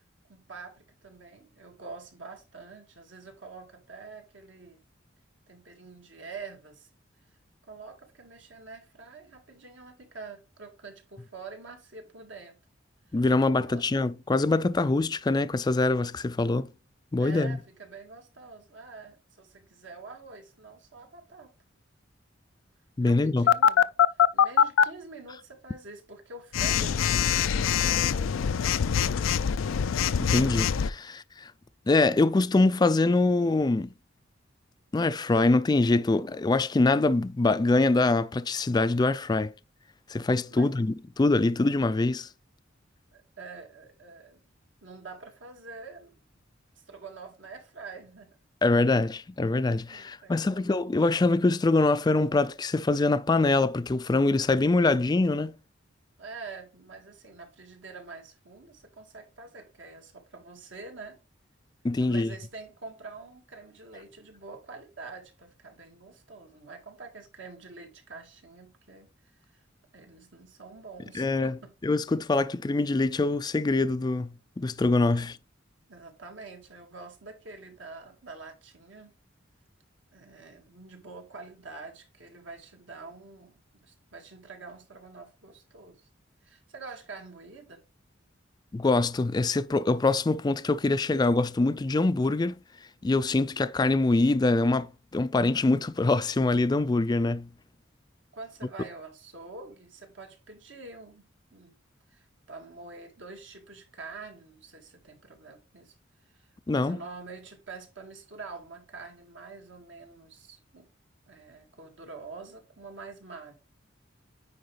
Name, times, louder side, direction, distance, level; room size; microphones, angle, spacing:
voice 1, 0.3-4.8 5.5-6.9 7.6-12.6 13.1-13.2 13.6-13.9 17.2-21.5 23.0-28.3 40.5-40.7 43.1-44.4 44.8-46.1 46.8-48.4 49.9-50.8 56.2-61.2 62.0-69.1 69.4-69.6 69.9-71.7 75.1-75.3 75.9-79.1 80.1-86.1 86.4-87.8 98.3-101.7 102.1-106.0 106.2-110.9 111.3-113.5, right 4 dB, 65° right, 1.9 m, -46 dB
voice 2, 13.1-16.7 17.1-17.6 23.0-23.5 30.2-31.5 31.9-33.9 34.9-39.5 40.1-42.3 48.6-55.5 61.8-62.3 71.1-71.6 71.8-75.4 88.7-92.6 93.0-97.5 106.7-107.0, left 2 dB, 20° left, 0.3 m, -24 dB
Telephone, 23.5-24.8 26.5-30.9, left 8 dB, 90° left, 0.4 m, -23 dB
9.3 x 4.8 x 3.3 m
head